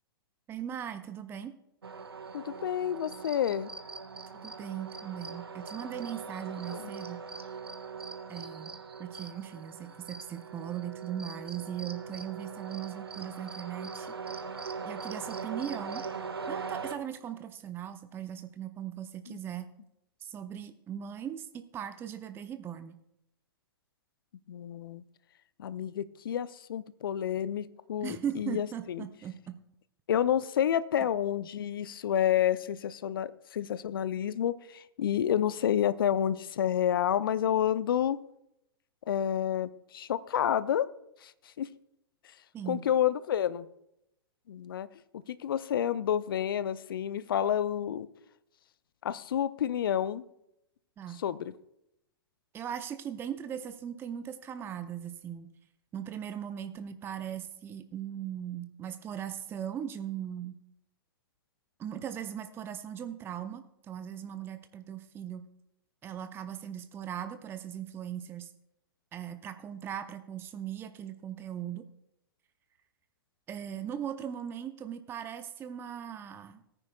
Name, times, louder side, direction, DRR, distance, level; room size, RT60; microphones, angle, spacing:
voice 1, 0.5-1.5 4.4-7.2 8.3-8.7 9.0-14.1 14.8-16.1 16.5-19.7 20.2-23.0 28.0-29.6 42.5-42.8 51.0-51.2 52.5-55.5 55.9-60.6 61.8-65.5 66.0-68.5 69.1-71.8 73.5-76.6, right 9 dB, 20° right, 9 dB, 0.6 m, -39 dB
relaxing ambient, 1.8-16.9, right 5 dB, 80° right, 1.0 m, -41 dB
voice 2, 2.3-3.7 6.7-6.9 19.3-19.4 24.5-25.0 25.6-29.1 30.1-38.2 39.1-40.9 41.2-41.3 41.6-41.7 42.7-43.7 44.5-44.9 45.3-48.1 49.0-50.2 51.2-51.5, left 10 dB, 65° left, 16 dB, 0.5 m, -29 dB
18.0 x 9.8 x 2.3 m, 0.82 s
figure-of-eight pair, 110°, 13 cm